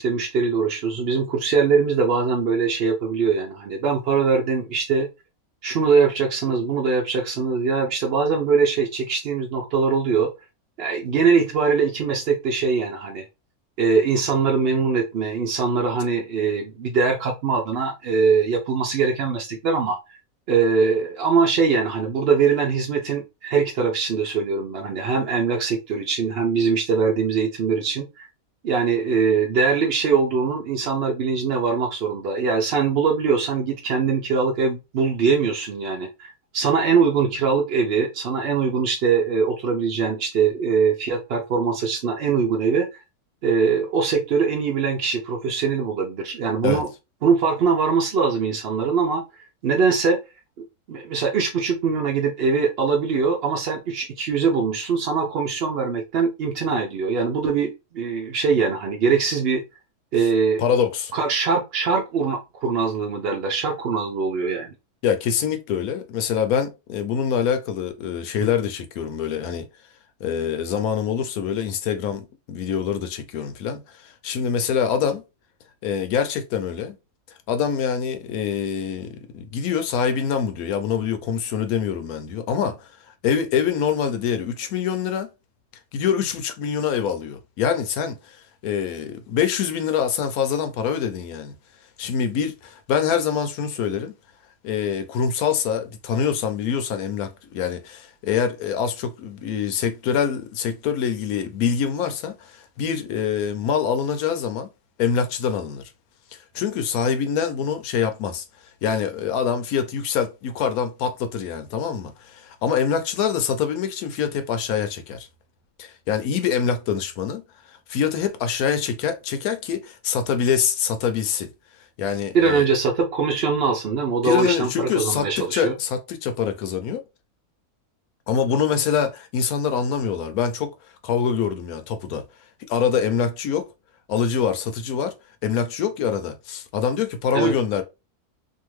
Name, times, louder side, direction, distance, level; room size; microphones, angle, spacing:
voice 1, 0.0-5.1 5.6-10.3 10.8-13.3 13.8-20.0 20.5-28.3 28.6-43.0 43.4-46.9 47.2-49.2 49.6-50.2 50.9-59.6 60.1-60.6 61.1-64.7 122.3-125.7 137.3-137.5, right 5 dB, 65° right, 0.6 m, -22 dB
voice 2, 60.6-61.1 65.0-69.7 70.2-75.2 75.8-77.0 77.5-82.9 83.2-85.3 85.9-88.4 88.6-91.5 92.0-94.1 94.6-104.7 105.0-105.8 106.3-108.4 108.8-115.3 115.8-117.4 117.9-121.5 122.0-122.7 124.2-127.0 128.3-130.7 131.0-132.2 132.7-133.7 134.1-135.1 135.4-137.8, left 7 dB, 80° left, 1.1 m, -25 dB
2.7 x 2.4 x 3.0 m
omnidirectional pair, 1.6 m